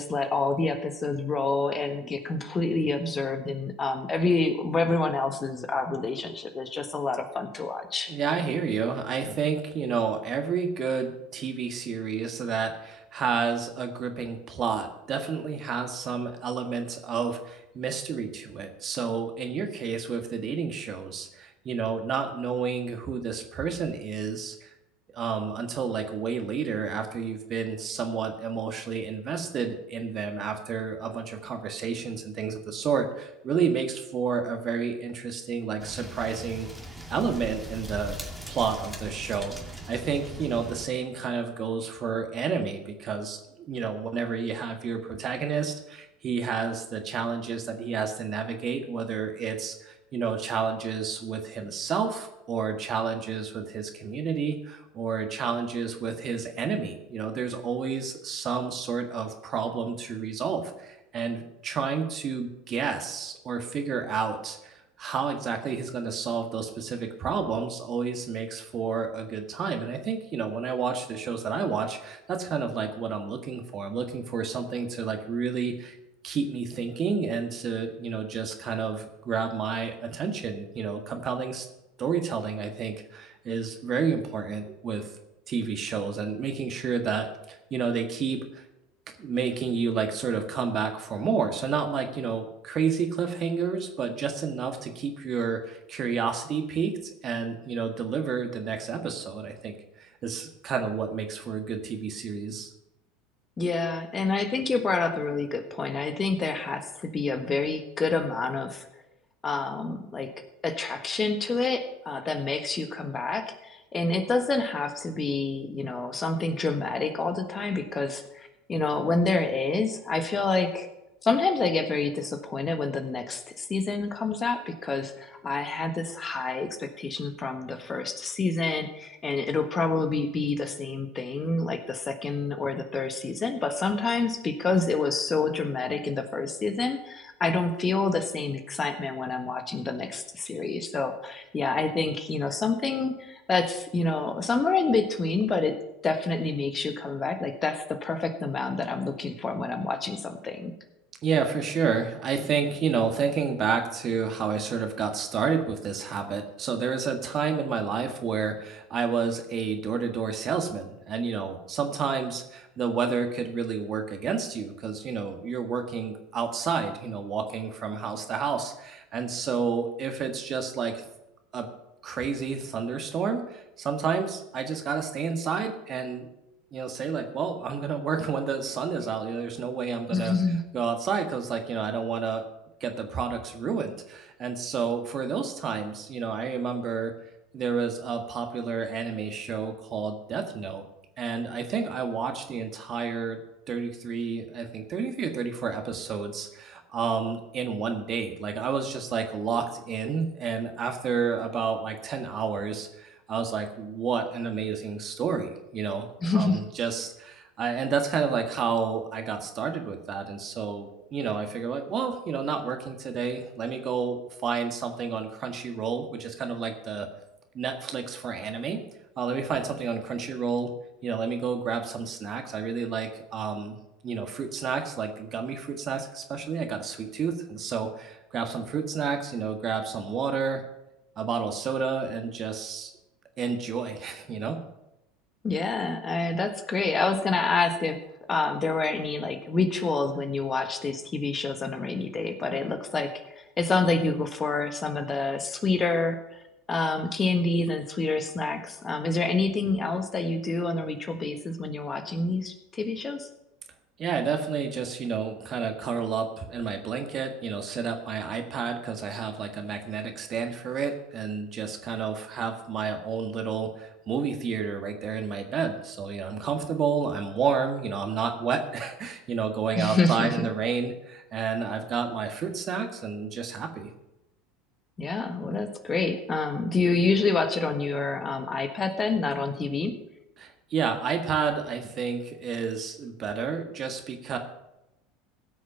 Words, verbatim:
let all the episodes roll and get completely absorbed in um, every everyone else's uh, relationship. It's just a lot of fun to watch. Yeah, I hear you. I think, you know, every good T V series that has a gripping plot definitely has some elements of mystery to it. So, in your case with the dating shows, you know, not knowing who this person is um, until like way later after you've been somewhat emotionally invested in them after a bunch of conversations and things of the sort really makes for a very interesting, like surprising element in the plot of the show. I think, you know, the same kind of goes for anime because, you know, whenever you have your protagonist, he has the challenges that he has to navigate, whether it's, you know, challenges with himself or challenges with his community or challenges with his enemy. You know, there's always some sort of problem to resolve. And trying to guess or figure out how exactly he's going to solve those specific problems always makes for a good time. And I think, you know, when I watch the shows that I watch, that's kind of like what I'm looking for. I'm looking for something to like really keep me thinking and to, you know, just kind of grab my attention. You know, compelling storytelling, I think, is very important with T V shows, and making sure that, you know, they keep making you like sort of come back for more. So not like, you know, crazy cliffhangers, but just enough to keep your curiosity peaked and, you know, deliver the next episode, I think is kind of what makes for a good T V series. Yeah, and I think you brought up a really good point. I think there has to be a very good amount of um, like attraction to it uh, that makes you come back. And it doesn't have to be, you know, something dramatic all the time because, you know, when there is, I feel like sometimes I get very disappointed when the next season comes out because I had this high expectation from the first season and it'll probably be the same thing like the second or the third season. But sometimes because it was so dramatic in the first season, I don't feel the same excitement when I'm watching the next series. So yeah, I think, you know, something that's, you know, somewhere in between, but it definitely makes you come back. Like that's the perfect amount that I'm looking for when I'm watching something. Yeah, for sure. I think, you know, thinking back to how I sort of got started with this habit. So there was a time in my life where I was a door-to-door salesman. And, you know, sometimes the weather could really work against you because, you know, you're working outside, you know, walking from house to house. And so if it's just like a crazy thunderstorm, sometimes I just gotta stay inside and, you know, say like, well, I'm gonna work when the sun is out. You know, there's no way I'm gonna go outside because, like, you know, I don't want to get the products ruined. And so for those times, you know, I remember there was a popular anime show called Death Note, and I think I watched the entire thirty-three, I think thirty-three or thirty-four episodes um in one day. Like I was just like locked in, and after about like ten hours I was like, what an amazing story, you know. Um just I, and that's kind of like how I got started with that. And so, you know, I figured like, well, you know, not working today, let me go find something on Crunchyroll, which is kind of like the Netflix for anime. Uh, let me find something on Crunchyroll, you know, let me go grab some snacks. I really like um you know, fruit snacks, like gummy fruit snacks especially. I got a sweet tooth, and so grab some fruit snacks, you know, grab some water, a bottle of soda, and just enjoy, you know? Yeah, uh, that's great. I was gonna ask if um, there were any like rituals when you watch these T V shows on a rainy day, but it looks like it sounds like you go for some of the sweeter um, candies and sweeter snacks. Um, is there anything else that you do on a ritual basis when you're watching these T V shows? Yeah, I definitely just, you know, kind of cuddle up in my blanket, you know, set up my iPad because I have like a magnetic stand for it, and just kind of have my own little movie theater right there in my bed. So, you know, I'm comfortable, I'm warm, you know, I'm not wet, you know, going outside in the rain, and I've got my fruit snacks and just happy. Yeah, well, that's great. Um, do you usually watch it on your um, iPad then, not on T V? Yeah, iPad I think is better just because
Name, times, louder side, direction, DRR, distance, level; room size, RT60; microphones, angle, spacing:
voice 1, 0.0-8.1 103.6-108.8 109.4-110.3 110.6-120.9 121.2-150.7 180.1-180.6 206.2-206.6 235.4-238.0 238.3-246.4 246.7-253.3 269.7-270.4 275.0-280.0, left 3 dB, 25° left, 7 dB, 1.3 m, -28 dB
voice 2, 8.1-24.7 25.1-36.7 37.1-38.2 38.5-39.5 39.9-43.4 43.7-76.0 76.2-81.7 82.0-85.1 85.5-88.6 89.2-102.7 151.2-171.0 171.5-171.7 172.0-176.3 176.7-180.3 180.7-182.4 182.8-187.1 187.5-190.9 191.2-193.4 193.7-217.1 217.5-218.8 219.2-220.7 221.0-223.8 224.0-230.6 231.2-232.9 233.4-234.6 254.0-273.9 280.4-284.4, right 6 dB, 40° right, 5 dB, 1.7 m, -30 dB
sound 1, 35.8-40.9, right 1 dB, 5° right, 2.1 m, -40 dB
16.5 x 6.4 x 5.6 m, 0.92 s
hypercardioid pair, 75°, 0 cm